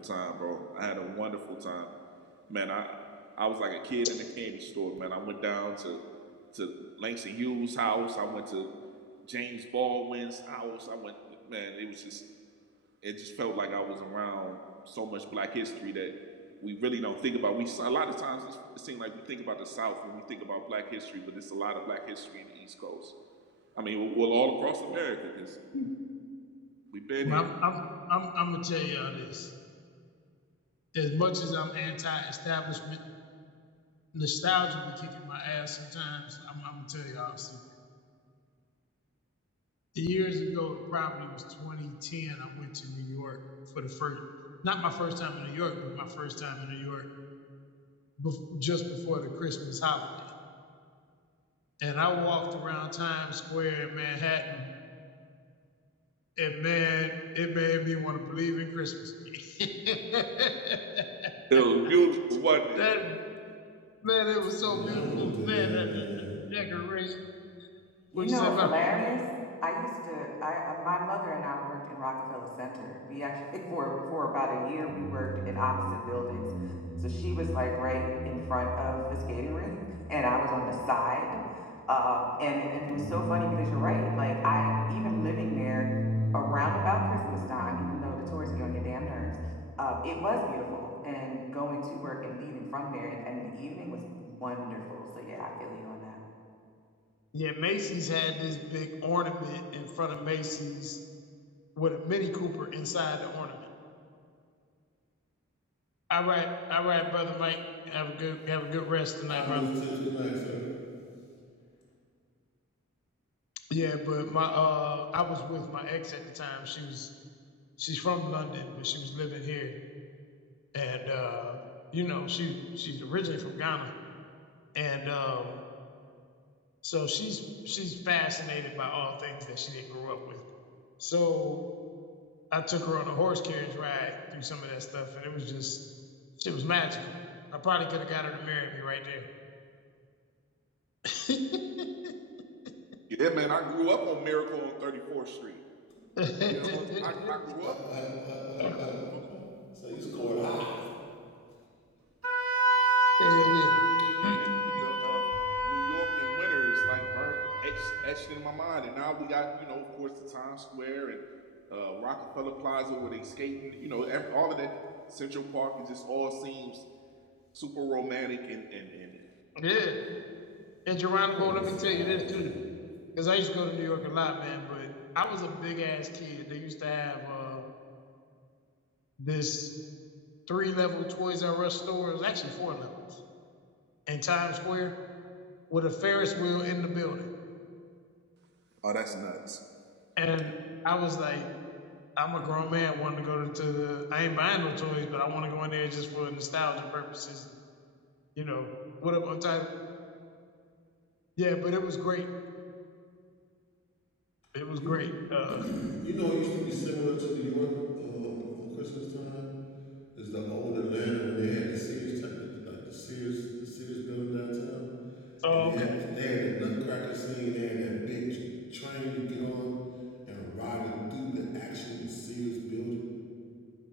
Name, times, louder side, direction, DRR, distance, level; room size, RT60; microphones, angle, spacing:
voice 1, 0.0-1.9 2.5-3.0 3.4-6.0 6.5-6.7 7.0-8.7 9.3-11.1 11.5-12.2 13.0-14.6 14.9-16.1 16.6-23.1 23.8-25.6 26.9-27.4 61.5-62.8 143.2-145.6 146.5-147.8 154.4-154.5 154.8-155.2 155.7-161.2 161.7-164.7 165.1-166.8 167.6-169.2 188.8-189.6, right 4 dB, 50° right, 9 dB, 0.4 m, -32 dB
voice 2, 27.2-27.8 28.1-29.5 30.9-33.0 34.1-37.6 39.9-43.4 43.7-44.2 44.6-47.0 48.2-50.1 51.8-54.7 56.4-61.3 62.8-63.2 64.0-67.3 68.2-68.7 97.3-101.0 101.8-103.7 106.1-107.6 107.9-109.7 113.7-117.1 117.8-119.7 120.7-123.9 124.7-125.6 126.8-130.4 131.0-131.6 132.5-135.8 136.4-137.2 137.5-139.3 141.0-141.4 141.8-142.1 146.2-147.3 148.6-148.8 153.2-153.8 154.2-154.4 169.6-170.0 170.9-172.5 173.2-174.9 175.1-177.7 179.2-179.7 180.5-183.2 184.1-184.9 185.7-187.3 190.2-190.5 190.8-191.5 192.2-197.6 198.4-198.7 199.0-199.7 201.4-202.2 204.5-205.7 215.4-216.0, left 5 dB, 85° left, 9 dB, 0.5 m, -31 dB
voice 3, 64.6-66.4 109.3-110.7 146.1-146.2 147.6-149.5 149.8-150.8 156.8-156.9 171.3-172.3 204.8-204.9 205.5-209.5 210.1-214.9 215.5-218.4 218.7-219.7 220.3-223.0, equal, 25° left, -2 dB, 2.2 m, -34 dB
voice 4, 68.1-69.2 69.6-76.7 77.0-79.8 80.1-81.4 81.9-85.9 86.3-89.3 89.8-94.0 94.3-96.2, left 1 dB, 5° left, -5 dB, 1.3 m, -32 dB
sound 1, 74.9-89.4, equal, 30° right, 1.5 m, -35 dB
Wind instrument woodwind instrument, 152.2-158.0, right 1 dB, 80° right, 1.6 m, -27 dB
12.0 x 5.5 x 6.0 m, 2.2 s
head